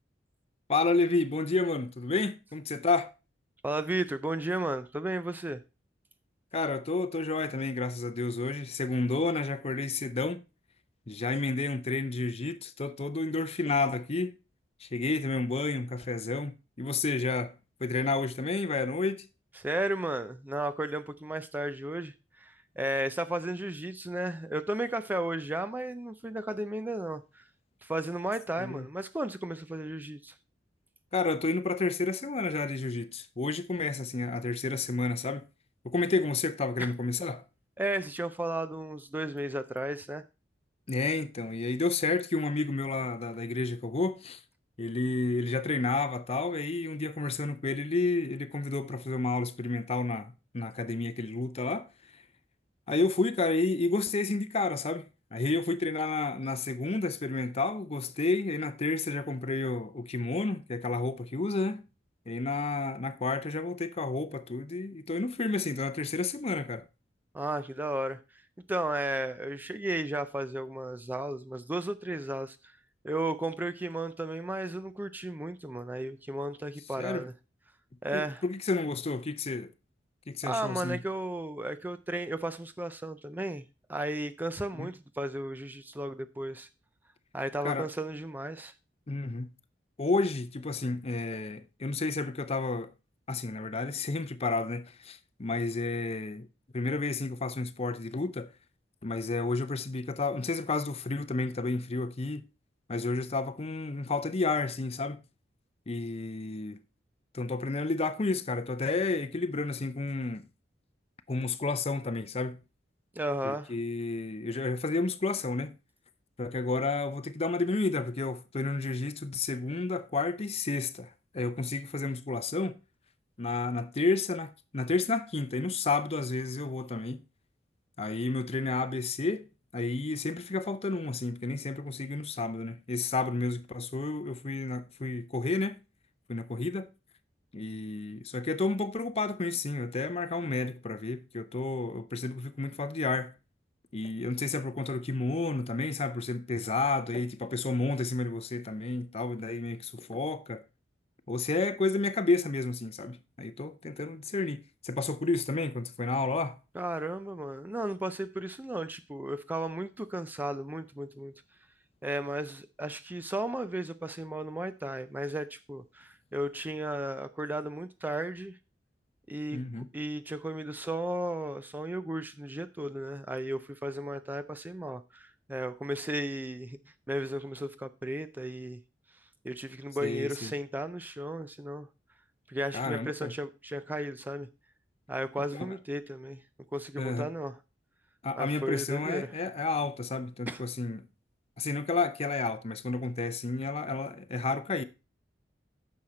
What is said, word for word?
Fala, Levi. Bom dia, mano. Tudo bem? Como que você tá? Fala, Vitor. Bom dia, mano. Tô bem, e você? Cara, eu tô, tô joia também, graças a Deus, hoje. Segundona, já acordei cedão, já emendei um treino de jiu-jitsu, tô todo endorfinado aqui. Cheguei, tomei um banho, um cafezão. E você, já foi treinar hoje também? Vai à noite? Sério, mano? Não, acordei um pouquinho mais tarde hoje. É, você tá fazendo jiu-jitsu, né? Eu tomei café hoje já, mas não fui na academia ainda não. Tô fazendo Muay Thai, mano. Sim. Mas quando você começou a fazer jiu-jitsu? Cara, eu tô indo pra terceira semana já de jiu-jitsu. Hoje começa, assim, a a terceira semana, sabe? Eu comentei com você que tava querendo começar? É, você tinha falado uns dois meses atrás, né? É, então. E aí deu certo que um amigo meu lá da, da igreja que eu vou, Ele, ele já treinava tal, e aí um dia conversando com ele, ele, ele convidou para fazer uma aula experimental na, na academia que ele luta lá. Aí eu fui, cara, e, e gostei assim de cara, sabe? Aí eu fui treinar na, na segunda experimental, gostei. Aí na terça já comprei o, o kimono, que é aquela roupa que usa, né? E aí na, na quarta eu já voltei com a roupa, tudo, e, e tô indo firme assim, tô na terceira semana, cara. Ah, que da hora. Então, é, eu cheguei já a fazer algumas aulas, umas duas ou três aulas. Eu comprei o kimono também, mas eu não curti muito, mano. Aí o kimono tá aqui parado. Sério? Por, É. por que que você não gostou? O que que você, o que que você Ah, achou mano, é que assim? eu, é que eu treino, eu faço musculação também. Aí cansa muito de fazer o jiu-jitsu logo depois. Aí tava Cara, cansando demais. uhum. Hoje, tipo assim, é, eu não sei se é porque eu tava, assim, na verdade, sempre parado, né? Mas é a primeira vez, assim, que eu faço um esporte de luta, mas é, hoje eu percebi que eu tava, não sei se é por causa do frio também, que tá bem frio aqui, mas hoje eu estava com, com falta de ar, assim, sabe? E então tô aprendendo a lidar com isso, cara. Tô até equilibrando, assim, com, com musculação também, sabe? Aham. Porque eu já eu fazia musculação, né? Só que agora eu vou ter que dar uma diminuída, porque eu tô indo no jiu-jitsu de segunda, quarta e sexta. Aí eu consigo fazer musculação na, na terça, na, na terça e na quinta. E no sábado, às vezes, eu vou também. Aí meu treino é A B C, aí sempre fica faltando um, assim, porque nem sempre eu consigo ir no sábado, né? Esse sábado mesmo que passou, eu, eu fui, na- fui correr, né? Fui na corrida. E só que eu tô um pouco preocupado com isso, sim. Eu até marcar um médico pra ver, porque eu tô, eu percebo que eu fico muito falta de ar. E eu não sei se é por conta do kimono também, sabe? Por ser pesado, aí tipo a pessoa monta em cima de você também e tal, e daí meio que sufoca. Ou se é coisa da minha cabeça mesmo, assim, sabe? Aí tô tentando discernir. Você passou por isso também quando você foi na aula lá? Caramba, mano. Não, não passei por isso não. Tipo, eu ficava muito cansado, muito, muito, muito. É, mas acho que só uma vez eu passei mal no Muay Thai. Mas é tipo, eu tinha acordado muito tarde e, Uhum. e tinha comido só, só um iogurte no dia todo, né? Aí eu fui fazer Muay Thai e passei mal. É, eu comecei, minha visão começou a ficar preta e eu tive que ir no Sei, banheiro sei. sentar no chão, senão, porque acho que minha Caramba, pressão cara. tinha, tinha caído, sabe? Aí eu quase Então, vomitei também. Não consegui voltar, aham. não. a, a Mas minha foi pressão é, doideira. é, é alta, sabe? Então, tipo assim, assim, não que ela, que ela é alta, mas quando acontece, assim, ela, ela é raro cair.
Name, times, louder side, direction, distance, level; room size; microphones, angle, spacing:
voice 1, 0.7-3.1 6.5-10.4 11.1-14.3 14.8-19.2 28.6-28.8 31.1-35.4 35.8-37.4 40.9-44.4 44.8-52.2 52.9-61.8 62.3-66.9 77.0-77.2 78.1-79.7 80.3-81.0 84.8-84.9 87.6-87.9 89.1-89.5 90.0-92.9 93.3-96.5 96.7-98.5 99.0-102.4 102.9-105.2 105.9-106.8 107.3-110.4 111.3-112.6 113.4-115.7 116.4-122.8 123.4-127.2 128.0-129.5 129.7-135.8 136.3-136.9 137.5-143.3 143.9-150.6 151.3-156.6 169.5-169.9 180.0-180.5 182.7-183.3 185.5-185.7 187.0-187.3 188.2-191.1 191.6-194.8, left 3 dB, 35° left, 0.6 m, -31 dB
voice 2, 3.6-5.6 19.6-27.4 27.8-30.3 36.8-36.9 37.8-40.2 67.3-68.4 68.7-72.8 73.0-77.3 78.0-78.4 80.4-86.7 87.3-88.7 113.2-113.7 156.7-161.3 162.0-168.6 169.3-169.6 169.9-176.8 177.1-178.8 179.4-181.9 182.5-184.5 185.1-186.4 186.7-187.6 188.4-189.3 190.5-190.6, right 1 dB, 10° right, 0.4 m, -34 dB
9.6 x 6.5 x 4.2 m
head